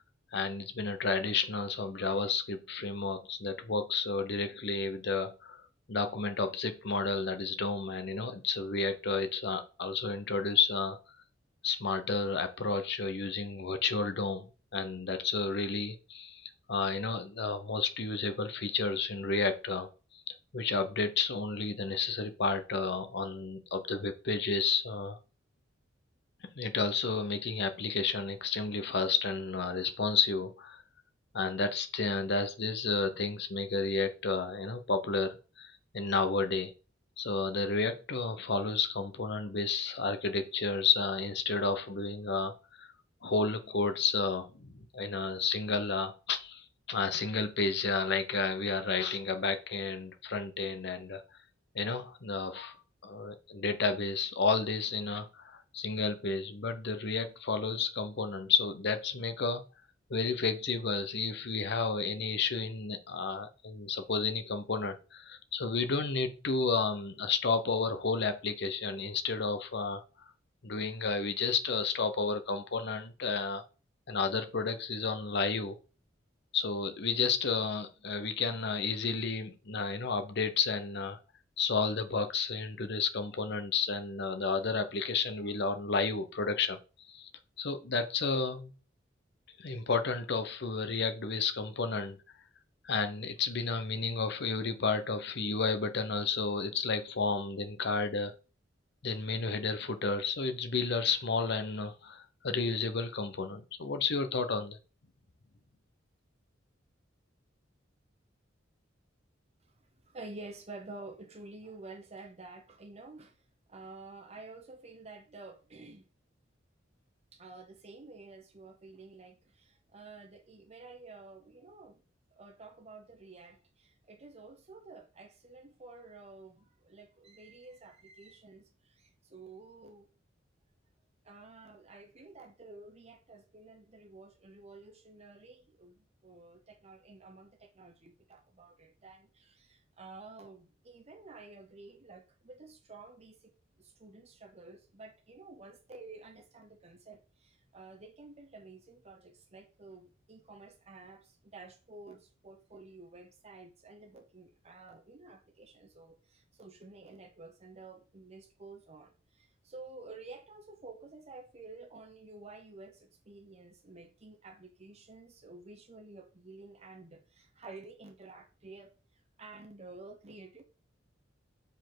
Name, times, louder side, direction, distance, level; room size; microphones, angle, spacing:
voice 1, 0.3-5.6 5.9-11.0 11.6-20.2 20.5-25.2 26.5-30.8 31.3-36.7 37.2-42.9 43.2-51.2 51.7-52.8 53.0-59.6 60.1-70.0 70.6-73.6 74.1-75.8 76.5-81.2 81.6-86.8 87.1-87.3 87.6-88.7 89.6-92.2 92.8-98.3 99.0-104.8, left 4 dB, 60° left, 0.8 m, -31 dB
voice 2, 110.0-113.4 113.7-116.0 117.3-122.0 122.4-130.1 131.2-143.5 143.8-168.9 169.4-170.6, right 3 dB, 35° right, 1.0 m, -51 dB
6.7 x 5.0 x 3.9 m
head